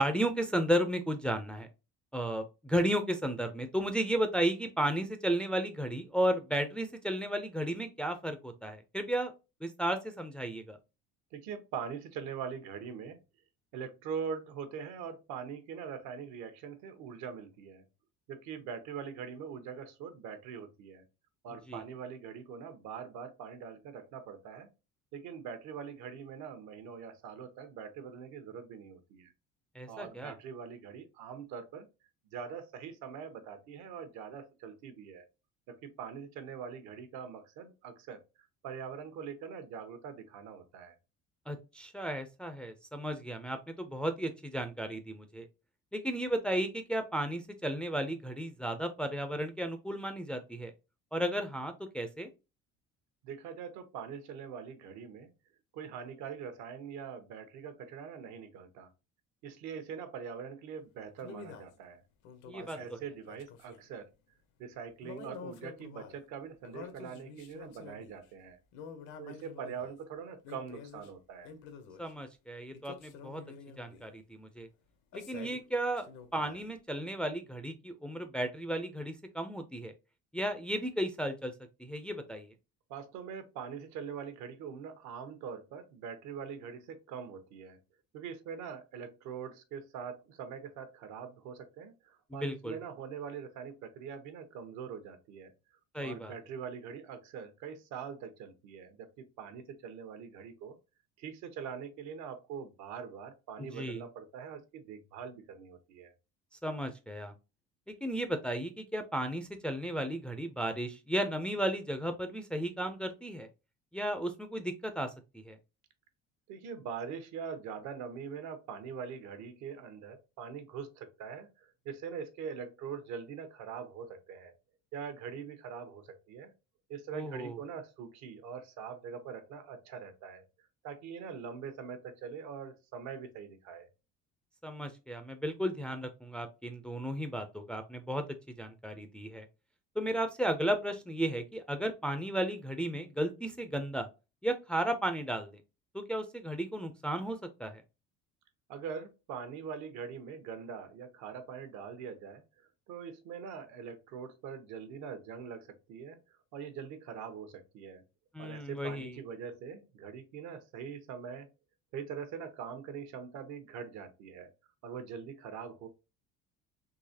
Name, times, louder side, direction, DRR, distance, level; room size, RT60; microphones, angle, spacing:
voice 1, 0.0-1.7 2.1-9.3 9.6-10.8 21.7-21.8 29.7-30.3 41.5-45.5 45.9-50.7 51.1-52.3 62.5-62.8 72.0-73.4 73.8-74.7 75.1-76.1 76.3-79.9 80.3-81.5 81.8-82.5 92.3-92.8 95.9-96.3 103.6-104.0 106.6-107.3 107.9-113.5 113.9-115.6 127.1-127.6 134.6-138.2 138.6-139.5 140.0-144.1 144.4-145.6 145.9-147.8 158.3-159.2, right 1 dB, 5° left, 6 dB, 0.4 m, -34 dB
voice 2, 11.3-13.2 13.7-17.8 18.3-21.0 21.4-24.7 25.1-29.3 29.9-31.9 32.3-35.2 35.7-38.2 38.6-40.9 53.2-55.3 55.7-58.9 59.4-62.0 62.5-64.1 64.6-68.6 69.2-71.5 82.9-87.8 88.1-95.5 96.0-100.8 101.2-106.1 116.5-124.5 124.9-126.5 126.9-130.4 130.8-133.9 148.7-156.2 156.5-158.0 158.4-161.5 161.9-164.5 164.8-165.9, right 7 dB, 75° right, 9 dB, 0.9 m, -43 dB
sound 1, 61.2-61.8 62.2-63.9 65.0-66.2 66.6-68.2 68.7-70.0 70.4-71.1 71.4-72.1 72.7-74.1 75.1-75.7 75.9-76.7, left 6 dB, 75° left, 0.8 m, -49 dB
3.9 x 2.8 x 2.7 m, 0.28 s
cardioid pair, 135°, 29 cm